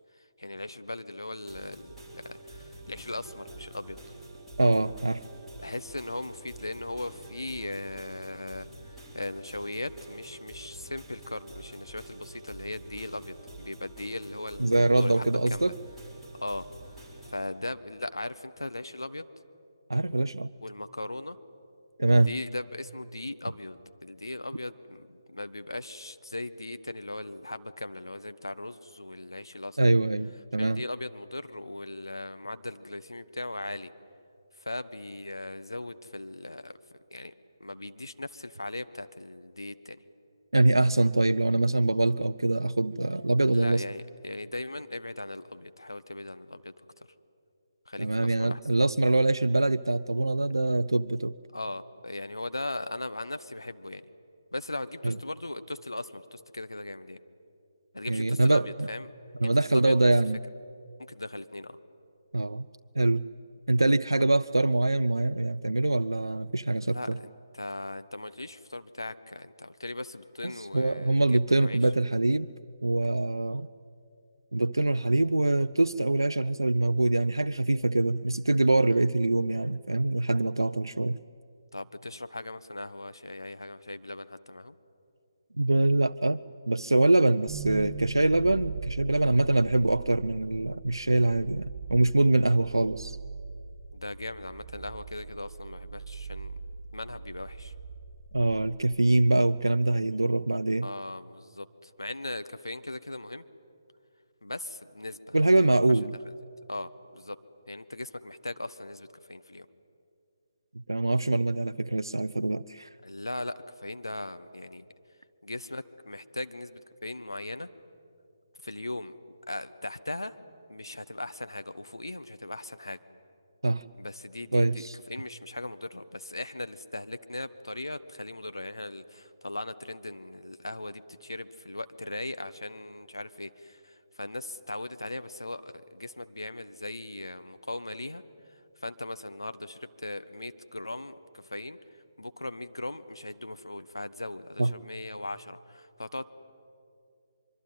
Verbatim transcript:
يعني العيش البلدي اللي هو ال- العيش الاسمر مش الابيض. اه عارف. بحس ان هو مفيد لان هو فيه آه، آه، نشويات، مش مش سيمبل كارب، مش النشويات البسيطه اللي هي الدقيق الابيض، بيبقى الدقيق اللي هو ال- زي اللي هو الرده وكده الحبه قصدك؟ الكامله. اه. فده لا، عارف انت العيش الابيض عارف بلاش اه. والمكرونه، تمام. الدقيق ده اسمه دقيق ابيض. الدقيق الابيض ما بيبقاش زي الدقيق التاني اللي هو الحبه كامله اللي هو زي بتاع الرز والعيش الاسمر. ايوه ايوه عشان الدقيق تمام. الابيض مضر والمعدل الجلايسيمي بتاعه عالي، فبيزود في, ال... في يعني ما بيديش نفس الفعاليه بتاعت الدقيق التاني. يعني احسن طيب لو انا مثلا ببلك او كده اخد الابيض ولا لا الاسمر؟ يعني يعني دايما ابعد عن الابيض، حاول تبعد عن الابيض اكتر، خليك في تمام. يعني الاسمر احسن. الاسمر اللي هو العيش البلدي بتاع الطابونه ده ده توب توب. اه يعني هو ده انا عن نفسي بحبه يعني. بس لو هتجيب توست حلو. برضو التوست الاسمر، التوست كده كده جامد يعني. ما تجيبش جميل. التوست انا الابيض، بقى فاهم؟ انا جيب توست بدخل ده ابيض وده نفس الفكره. يعني. ممكن تدخل الاتنين اه. اه حلو. انت ليك حاجه بقى فطار معين معين يعني بتعمله ولا مفيش حاجه لا ثابته؟ انت انت ما قلتليش الفطار بتاعك، انت قلت لي بس بيضتين بس هو هما وجبنه البيضتين وكوبايه وعيش. الحليب و البيضتين والحليب وتوست او العيش على حسب الموجود، يعني حاجه خفيفه كده بس بتدي باور لبقيه اليوم يعني فاهم لحد ما تعطل شويه. طب بتشرب حاجه مثلا قهوه شاي اي حاجه، شاي بلبن حتى معاهم؟ ب- لا بس هو اللبن بس. كشاي لبن كشاي بلبن عامه انا بحبه اكتر من ال... من الشاي العادي يعني، ومش مدمن قهوه خالص. ده جامد عامه، القهوه كده كده اصلا ما بحبهاش عشان منها بيبقى وحش. اه الكافيين بقى والكلام ده هيضرك بعدين. اه بالظبط، مع ان الكافيين كده كده مهم بس بنسبة، كل حاجه يعني ما ينفعش بالمعقول. تدخل زيت. اه بالظبط، يعني انت جسمك محتاج اصلا نسبة كافيين في اليوم. انا ما اعرفش المعلومه دي على فكره لسه عارفها دلوقتي. لا لا، الكافيين ده يعني جسمك محتاج نسبة كافيين معينة في اليوم، آه، تحتها مش هتبقى احسن حاجة وفوقيها مش هتبقى احسن حاجة. صح. بس دي دي, دي كويس. الكافيين مش مش حاجة مضرة، بس احنا اللي استهلكناه بطريقة تخليه مضرة. يعني احنا اللي طلعنا ترند ان القهوة دي بتتشرب في الوقت الرايق عشان مش عارف ايه، فالناس اتعودت عليها. بس هو جسمك بيعمل زي مقاومة ليها. فانت مثلا النهاردة شربت مية جرام كافيين، بكرة مية جرام مش هيدوا مفعول، فهتزود صح. هتشرب مية وعشرة، فهتقعد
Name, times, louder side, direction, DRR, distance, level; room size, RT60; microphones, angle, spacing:
voice 1, 0.4-4.0 5.6-8.7 9.1-15.7 16.4-16.6 17.3-19.3 20.6-21.4 22.2-29.8 30.6-33.9 34.7-36.7 37.1-37.3 37.6-40.0 43.5-46.7 47.9-48.1 48.4-48.6 51.5-54.1 54.5-57.2 57.9-59.0 59.4-60.1 61.1-61.8 66.8-71.8 81.7-84.7 93.9-96.5 96.9-97.7 100.8-103.4 104.4-105.7 106.7-107.4 107.7-109.6 113.0-114.8 115.4-117.7 118.6-119.1 119.5-120.3 120.7-123.0 124.0-138.2 138.8-141.8 142.2-146.3, left 2 dB, 75° left, 11 dB, 1.1 m, -38 dB
sound 1, 1.5-17.5, right 1 dB, 5° left, 4.4 m, -47 dB
voice 2, 4.6-5.2 14.6-15.7 19.9-20.5 22.0-22.3 29.8-30.8 40.5-43.8 48.0-51.3 55.0-55.2 58.1-58.9 59.4-60.4 62.3-62.7 62.9-63.2 63.7-67.2 70.4-72.5 72.8-73.7 74.5-81.2 85.6-86.4 86.7-93.2 98.3-100.9 105.3-106.2 110.9-112.9 123.6-123.8 124.5-125.0 144.6-144.7, right 2 dB, 75° right, 12 dB, 0.5 m, -24 dB
sound 2, 87.5-99.5, right 4 dB, 25° right, 4.5 m, -41 dB
24.5 x 24.0 x 9.0 m, 2.5 s
figure-of-eight pair, 145°, 2 cm